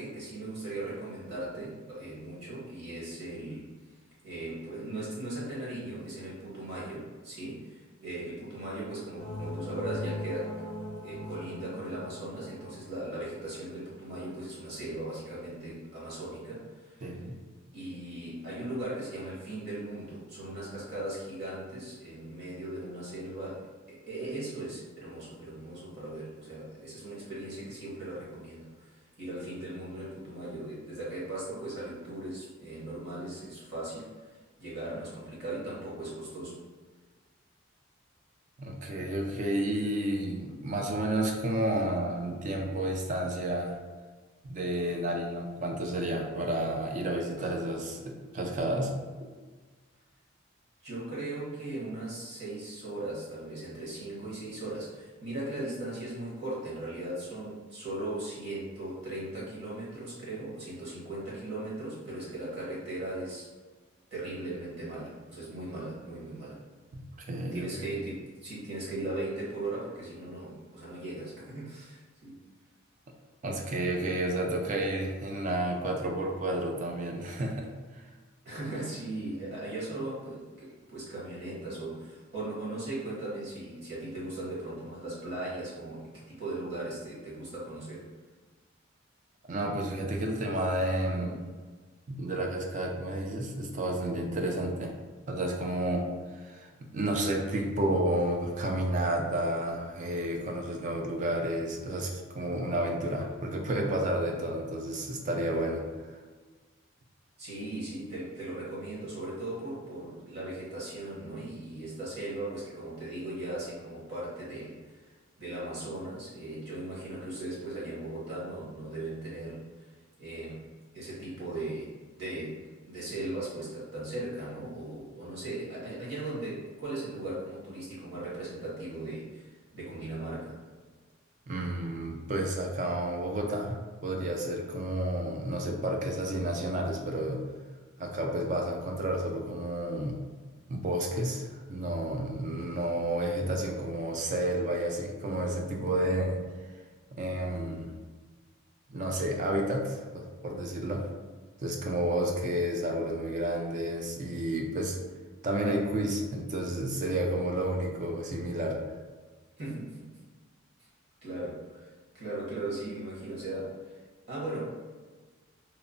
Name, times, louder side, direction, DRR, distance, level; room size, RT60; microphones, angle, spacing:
voice 1, 0.0-3.7 4.2-10.6 11.0-17.2 17.7-34.3 34.6-36.7 50.8-63.5 64.1-66.6 67.5-72.4 78.4-88.1 107.4-115.1 115.4-119.9 120.2-120.7 120.9-130.6 159.6-160.1 161.2-161.9 162.1-164.0 164.3-164.7, right 2 dB, 55° right, -7 dB, 0.9 m, -38 dB
sound 1, 9.2-13.2, left 1 dB, 30° left, 0.4 m, -39 dB
voice 2, 17.0-17.4 38.6-43.8 44.4-48.9 49.2-49.3 66.9-67.9 73.4-77.7 89.5-91.5 92.1-94.9 95.3-102.1 102.3-105.8 131.5-137.4 138.0-140.2 140.7-146.4 147.1-148.0 148.9-151.0 151.6-155.0 155.4-158.8, right 1 dB, 40° right, 1 dB, 0.4 m, -31 dB
2.9 x 2.0 x 2.5 m, 1.4 s
head